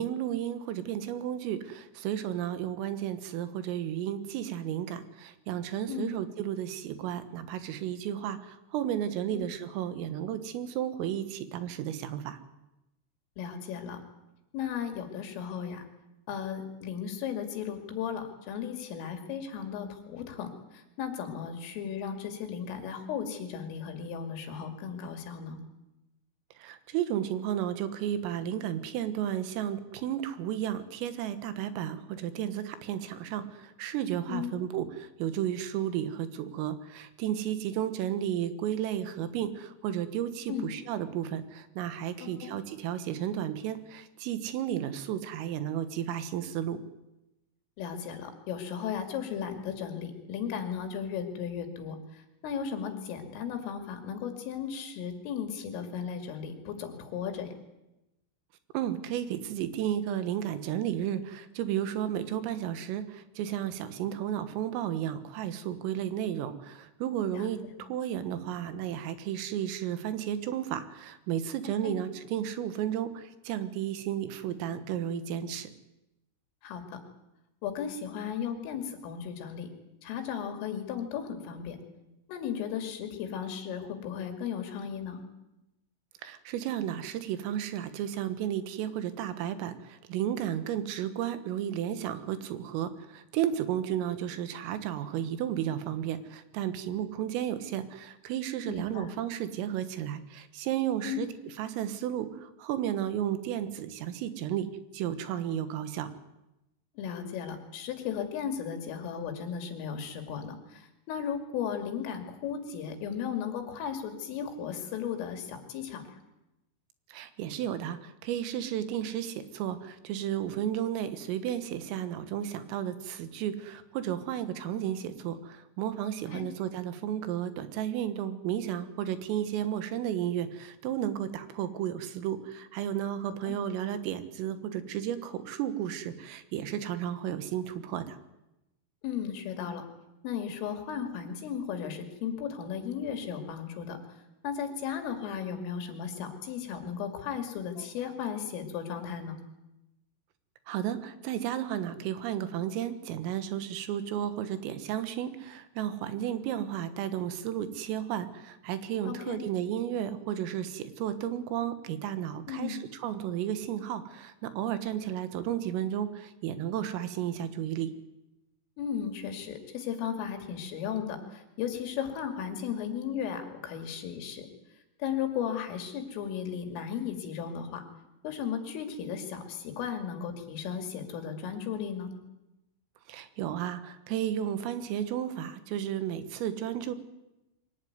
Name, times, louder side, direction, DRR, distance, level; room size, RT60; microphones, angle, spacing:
voice 1, 0.0-12.4 26.6-46.8 58.7-75.7 86.2-101.3 101.6-104.7 104.9-106.1 117.1-138.2 150.7-167.9 183.1-187.0, right 10 dB, 85° right, 11 dB, 4.0 m, -33 dB
voice 2, 13.4-14.0 14.5-15.9 16.3-25.6 34.3-34.6 40.5-40.7 42.2-42.5 47.8-57.5 67.3-67.7 71.8-72.0 76.6-77.0 77.6-79.7 80.0-81.8 82.3-85.2 98.7-99.1 101.0-101.3 107.0-116.2 126.3-126.5 133.5-133.6 139.0-139.8 140.2-144.2 144.4-149.4 159.1-159.4 162.5-162.8 168.8-174.5 175.0-177.8 178.2-182.1, left 8 dB, 80° left, 5 dB, 5.0 m, -35 dB
23.0 x 17.5 x 9.5 m, 0.96 s
omnidirectional pair, 5.8 m